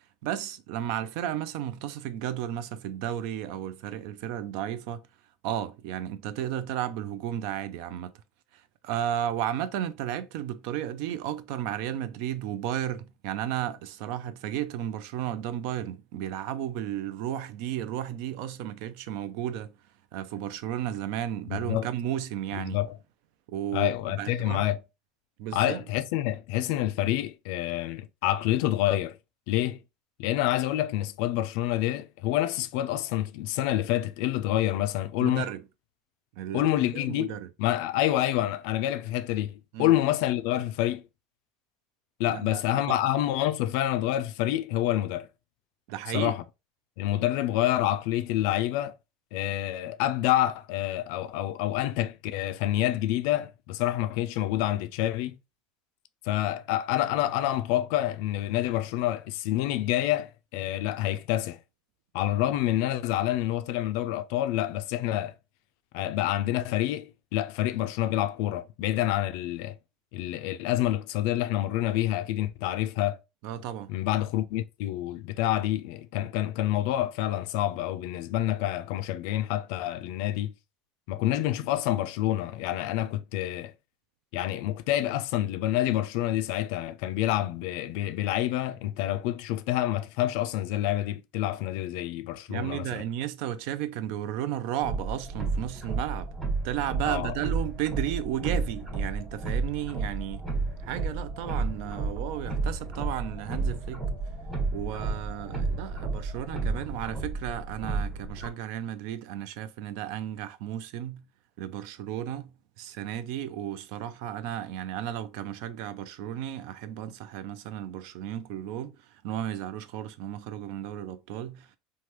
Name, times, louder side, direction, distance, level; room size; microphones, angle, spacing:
voice 1, 0.2-5.0 5.4-8.1 8.5-19.7 20.1-22.8 23.5-24.7 25.4-25.8 35.2-35.6 36.4-37.5 39.7-40.0 42.3-43.0 45.9-46.3 73.4-73.9 92.5-96.3 96.6-100.5 100.8-104.1 104.7-111.2 111.6-121.8, right 11 dB, 70° right, 0.3 m, -34 dB
voice 2, 21.5-21.9 22.5-23.0 23.7-24.8 25.5-29.2 29.5-29.8 30.2-35.5 36.5-41.0 42.2-45.3 46.1-46.4 47.0-48.9 49.3-55.4 56.2-61.6 62.1-65.3 65.9-69.8 70.1-73.2 73.9-80.5 81.1-83.7 84.3-93.0 97.1-97.3, left 13 dB, 70° left, 0.3 m, -27 dB
sound 1, 94.8-108.5, right 3 dB, 15° right, 1.3 m, -32 dB
3.2 x 2.2 x 2.9 m
supercardioid pair, 145°, 0 cm